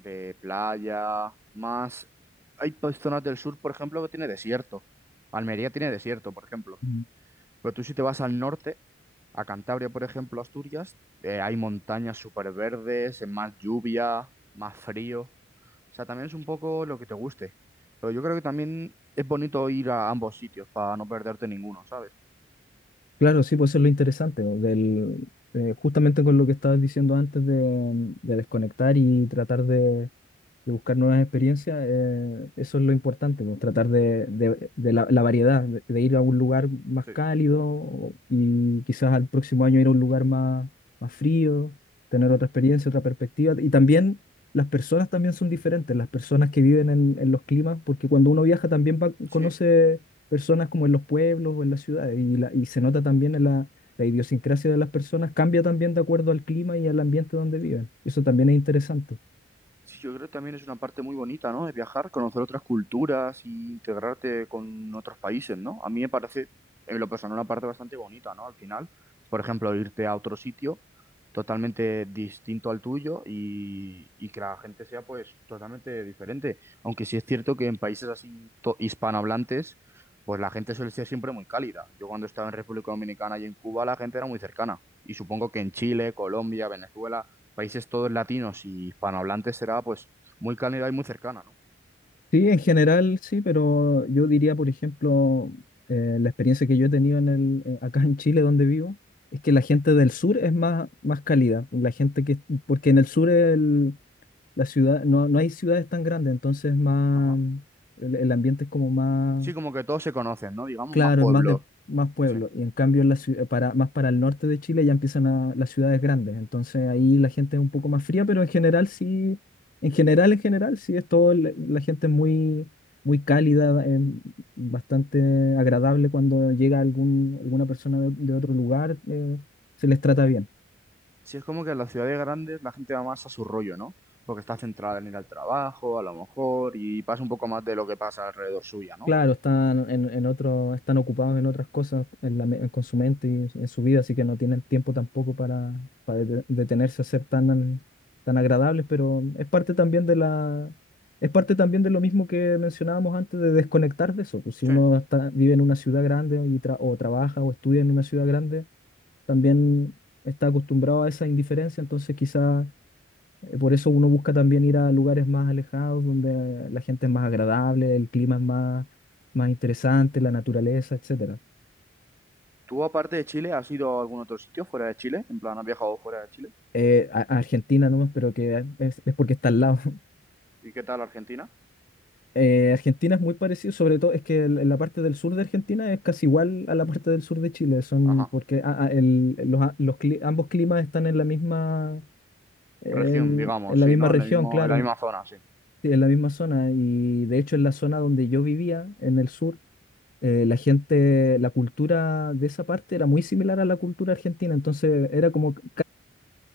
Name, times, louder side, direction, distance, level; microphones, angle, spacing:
voice 1, 0.0-2.0 2.6-4.8 5.3-6.8 7.6-8.7 9.3-10.9 11.2-14.3 14.6-15.3 16.0-17.5 18.0-18.9 19.2-22.1 37.1-37.2 42.3-42.4 49.4-49.5 59.9-66.5 66.9-68.9 69.3-70.8 71.3-79.7 80.3-84.8 85.1-87.3 87.6-90.0 90.4-91.4 107.1-107.3 109.4-111.6 131.3-133.9 134.3-139.1 154.7-154.8 172.7-176.5 180.6-181.5 188.1-188.3 192.9-195.4, right 1 dB, 15° right, 1.7 m, -31 dB
voice 2, 23.2-25.3 25.5-30.1 30.7-40.7 41.0-41.7 42.1-44.2 44.5-50.0 50.3-53.7 54.0-59.2 92.3-95.6 95.9-99.0 99.3-104.0 104.6-107.6 108.0-109.5 110.9-111.6 111.9-119.4 119.8-122.7 123.0-124.2 124.6-129.4 129.8-130.5 139.1-147.8 148.3-150.7 151.2-158.6 159.3-159.9 160.2-162.7 163.4-168.9 169.3-171.4 176.7-180.0 182.3-192.0 192.8-194.9 195.8-199.6 200.2-205.8, left 3 dB, 45° left, 0.6 m, -22 dB
head